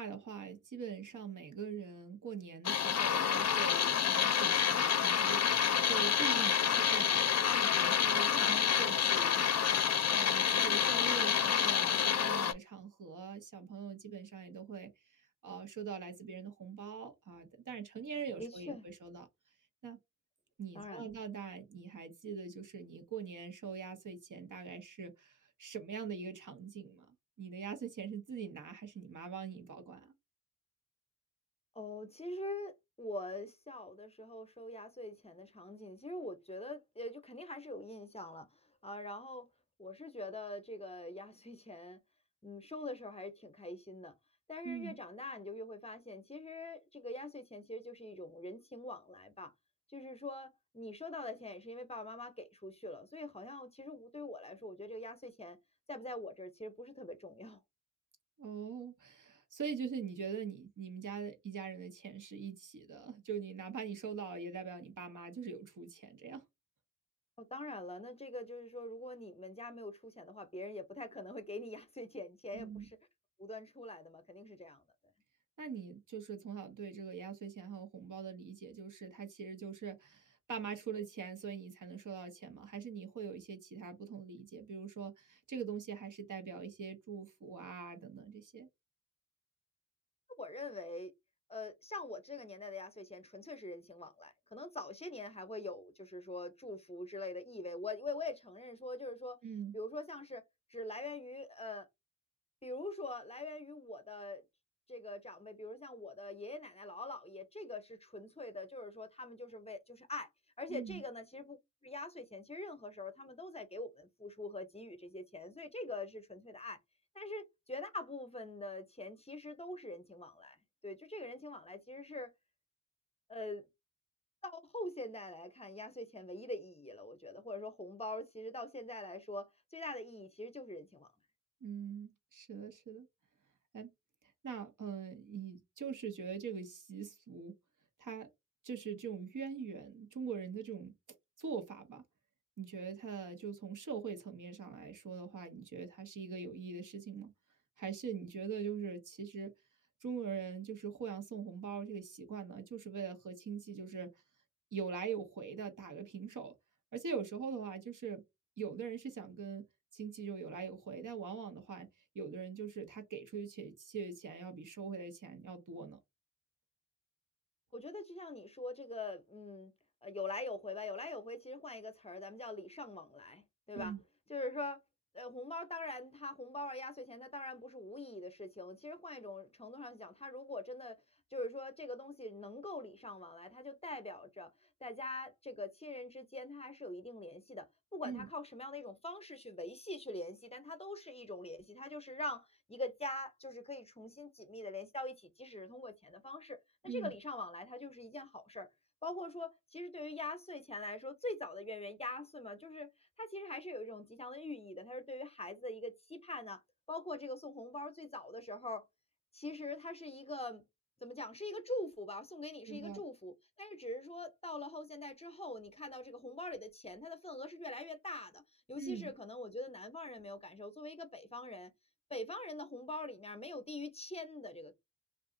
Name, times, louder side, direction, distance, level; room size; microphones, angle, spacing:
voice 1, 0.0-9.5 10.0-19.3 19.8-20.0 20.6-30.1 44.6-45.0 58.4-66.4 72.5-72.9 75.6-88.7 99.4-99.7 110.7-111.0 131.6-133.1 133.7-133.9 134.4-137.5 138.0-138.3 138.6-140.9 141.4-142.0 142.6-147.3 147.8-149.5 150.0-154.1 154.7-156.5 156.9-158.2 158.6-159.7 159.9-161.9 162.1-166.0 173.8-174.0 188.0-188.3 196.8-197.1 212.7-213.0 218.8-219.1, right 6 dB, 75° right, 0.9 m, -43 dB
sound 1, 2.6-12.5, left 8 dB, 55° left, 0.5 m, -28 dB
voice 2, 18.4-18.9 20.7-21.1 31.7-39.5 39.8-42.0 42.4-44.1 44.5-49.5 49.9-55.6 55.9-57.6 67.4-73.0 73.4-74.8 90.4-91.1 91.5-99.4 99.7-100.4 100.7-101.9 102.6-104.4 104.9-110.3 110.6-111.6 111.8-116.8 117.1-120.6 120.8-122.3 123.3-123.6 124.4-131.1 167.7-169.7 170.0-173.9 174.3-174.8 175.1-181.0 181.3-184.5 184.8-187.7 187.9-196.6 196.8-198.7 199.0-202.9 203.2-206.6 206.9-208.9 209.3-210.6 211.0-218.4 218.7-221.7 222.1-224.7, left 2 dB, 20° left, 0.7 m, -44 dB
2.4 x 2.4 x 3.7 m
cardioid pair, 60°, 31 cm